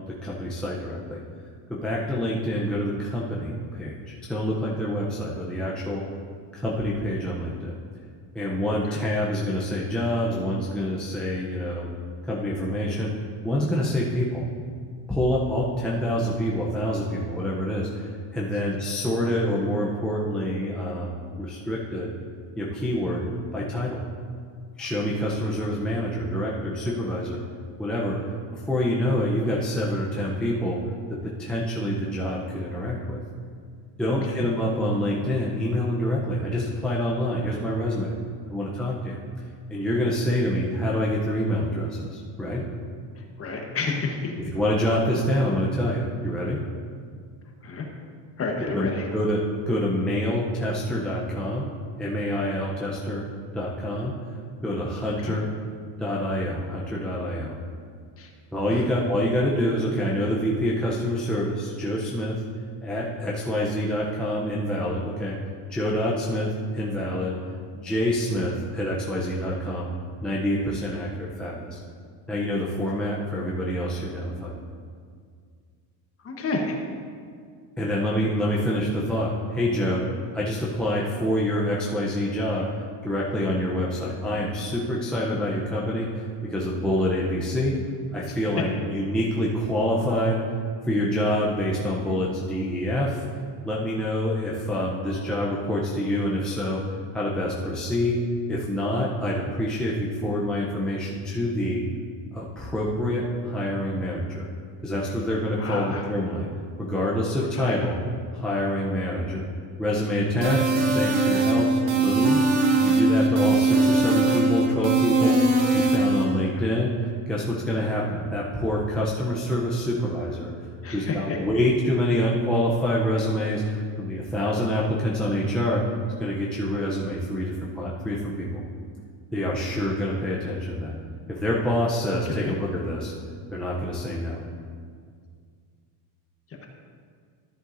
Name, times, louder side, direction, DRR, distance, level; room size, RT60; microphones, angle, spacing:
voice 1, 0.1-1.2 1.7-6.0 6.5-7.8 8.3-11.9 12.2-13.1 13.4-14.4 15.1-22.1 22.6-23.2 23.5-24.0 24.8-27.4 27.8-30.8 31.2-33.2 34.0-38.1 38.5-39.2 39.7-42.6 44.4-46.6 48.6-49.4 49.7-51.7 52.0-53.2 53.5-54.4 54.6-55.5 56.0-57.6 58.5-62.4 62.8-65.4 65.7-66.5 66.7-67.3 67.7-69.9 70.2-71.8 72.3-74.6 77.8-80.0 80.3-87.7 88.1-90.4 90.9-93.2 93.6-98.2 98.5-101.8 102.3-104.5 104.8-106.5 106.8-108.0 108.3-109.5 109.8-112.4 112.8-125.8 126.2-128.6 129.3-130.9 131.3-133.1 133.5-134.4, equal, ahead, -5 dB, 0.5 m, -26 dB
voice 2, 34.1-34.5 43.2-44.3 47.6-47.9 48.4-49.0 55.2-55.3 58.2-58.3 58.7-58.9 76.2-76.7 88.3-88.4 105.6-106.0 107.5-107.7 116.5-116.6 120.8-121.4 132.2-132.5, left 4 dB, 30° left, 2 dB, 1.0 m, -31 dB
sound 1, 110.4-116.2, right 3 dB, 75° right, 1.8 m, -21 dB
13.0 x 7.8 x 2.6 m, 2.1 s
cardioid pair, 155°, 49 cm